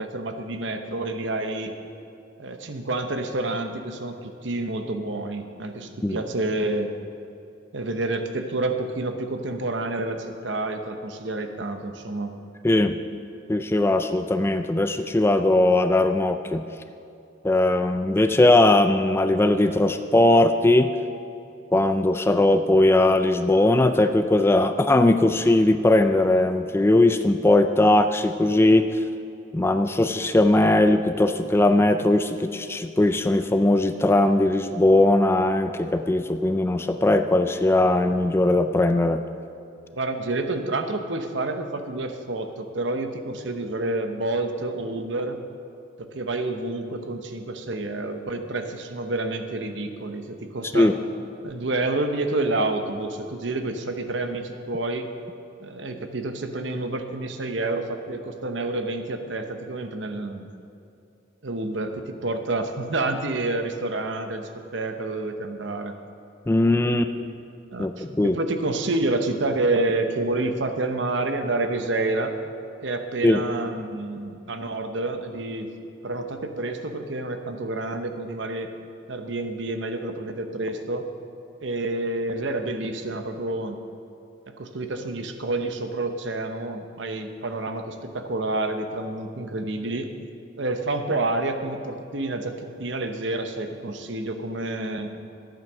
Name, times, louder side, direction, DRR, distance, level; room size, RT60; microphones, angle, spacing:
voice 1, 0.0-1.7 2.4-6.9 7.7-12.3 39.9-45.4 46.0-50.9 51.4-55.1 55.6-60.5 61.4-66.0 66.9-67.0 67.7-72.3 72.8-75.7 76.0-78.7 79.1-81.1 81.6-83.8 84.5-90.1 90.6-95.1, right 2 dB, 65° right, 6 dB, 0.9 m, -29 dB
voice 2, 12.6-13.0 13.5-16.6 17.4-20.9 21.7-28.9 29.5-39.2 50.7-50.9 66.5-67.1 67.8-68.4 73.2-73.4, left 2 dB, 10° left, 9 dB, 0.3 m, -19 dB
12.0 x 9.0 x 6.2 m, 2.6 s
head